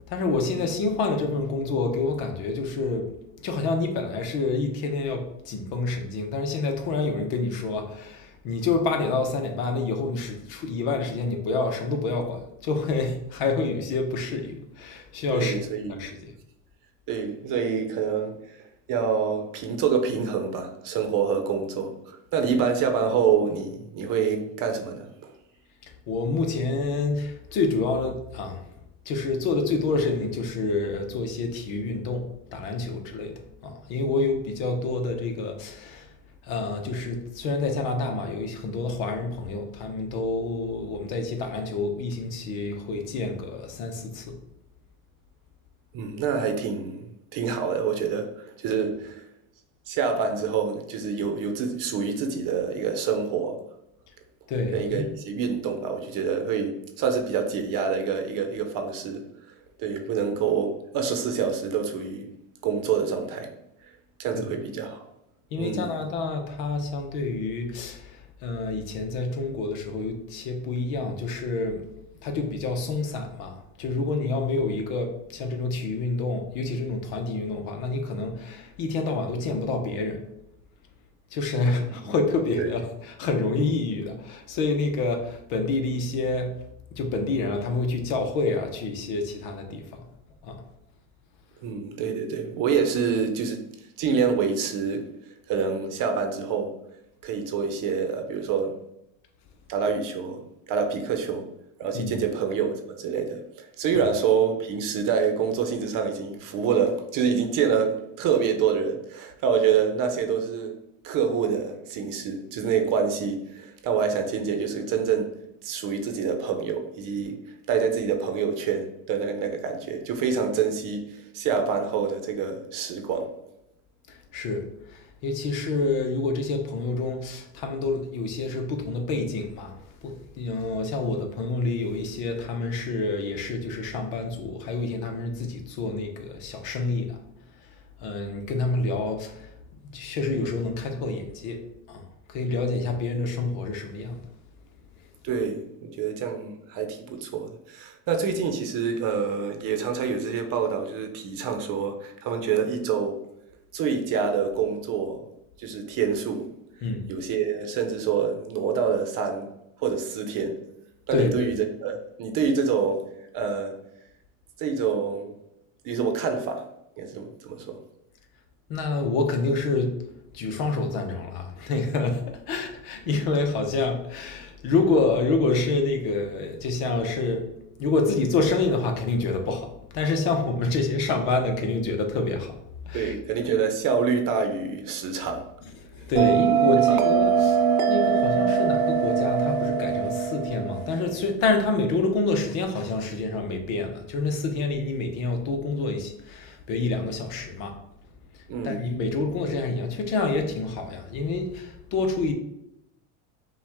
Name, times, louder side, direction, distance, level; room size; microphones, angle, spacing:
voice 1, 0.1-15.6 15.9-16.3 26.1-28.6 29.0-36.1 36.4-44.4 54.5-55.1 64.3-64.4 65.5-71.9 72.2-80.3 81.3-86.6 86.9-90.1 90.4-90.6 101.9-102.2 103.9-104.0 124.1-137.2 137.6-137.7 138.0-139.5 139.9-144.3 156.8-157.1 161.1-161.5 168.7-170.0 170.3-177.5 177.8-182.6 182.9-183.2 185.9-197.8 198.3-202.3, left 3 dB, 60° left, 1.0 m, -28 dB
voice 2, 15.3-16.0 17.1-18.4 18.9-25.3 45.9-49.2 49.9-53.6 54.7-59.3 59.8-62.3 62.6-63.5 64.2-65.0 65.6-66.0 81.8-82.1 82.6-82.7 91.6-93.7 94.0-95.1 95.5-96.8 97.2-98.8 99.7-101.5 101.8-110.8 111.0-115.3 115.6-117.4 117.7-123.3 145.2-153.3 153.7-155.2 155.6-156.5 157.1-159.5 159.8-160.6 161.1-163.1 163.3-163.8 164.6-165.3 165.8-166.7 167.0-167.8 173.1-173.2 182.9-185.5 198.5-198.8, right 6 dB, 50° right, 0.9 m, -27 dB
Bell, 186.2-191.2, right 7 dB, 80° right, 0.6 m, -22 dB
5.5 x 2.4 x 3.6 m
supercardioid pair, 110°, 42 cm